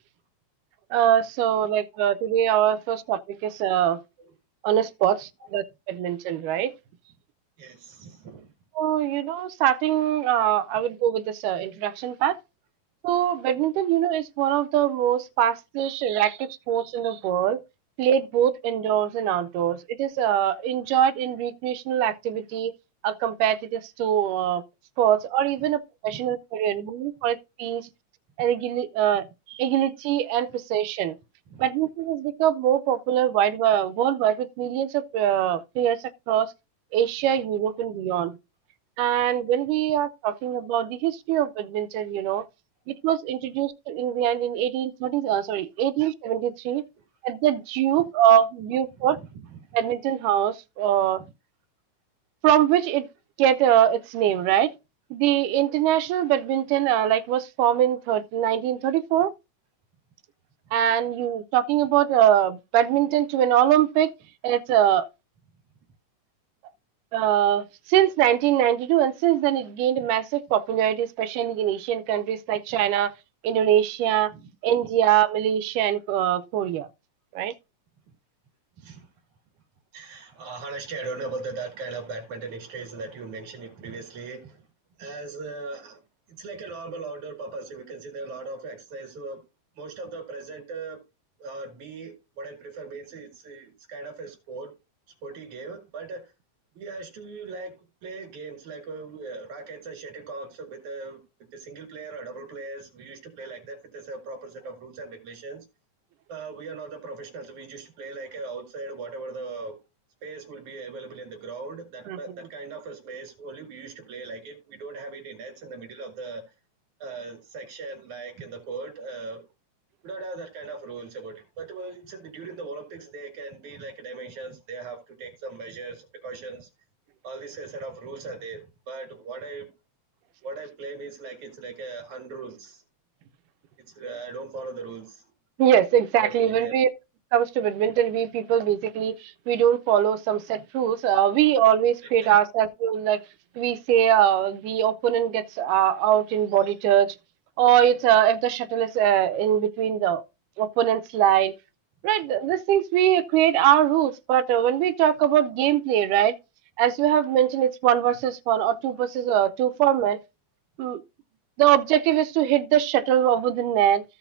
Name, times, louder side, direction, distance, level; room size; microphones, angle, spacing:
voice 1, 0.9-4.0 4.6-6.7 8.8-12.4 13.0-17.6 18.0-22.7 23.0-24.6 25.0-27.9 28.4-31.2 31.6-36.5 36.9-38.3 39.0-42.4 42.9-46.8 47.2-49.2 49.7-51.2 52.4-53.1 53.4-54.7 55.1-59.3 60.7-64.1 64.4-65.1 67.1-73.1 73.4-74.3 74.6-76.9 77.4-77.5 112.1-112.2 135.6-136.9 137.3-139.2 139.5-143.2 143.6-147.2 147.6-150.2 150.6-151.5 152.0-156.4 156.8-160.2 160.8-161.0 161.6-164.0, right 11 dB, 90° right, 2.2 m, -22 dB
voice 2, 7.6-8.5 25.6-25.7 26.1-26.2 31.5-31.7 48.0-48.1 49.0-49.8 70.0-70.1 72.7-72.8 74.3-74.5 78.8-79.1 79.9-84.6 85.0-86.0 86.4-89.4 89.8-91.0 91.4-94.7 95.2-96.3 96.7-97.7 98.0-101.2 101.5-105.6 106.3-109.8 110.2-116.4 117.0-119.4 120.0-126.7 127.2-129.7 130.4-132.8 133.9-135.3 136.2-136.7 142.0-142.4, right 3 dB, 70° right, 3.3 m, -38 dB
15.0 x 5.9 x 2.6 m
omnidirectional pair, 3.6 m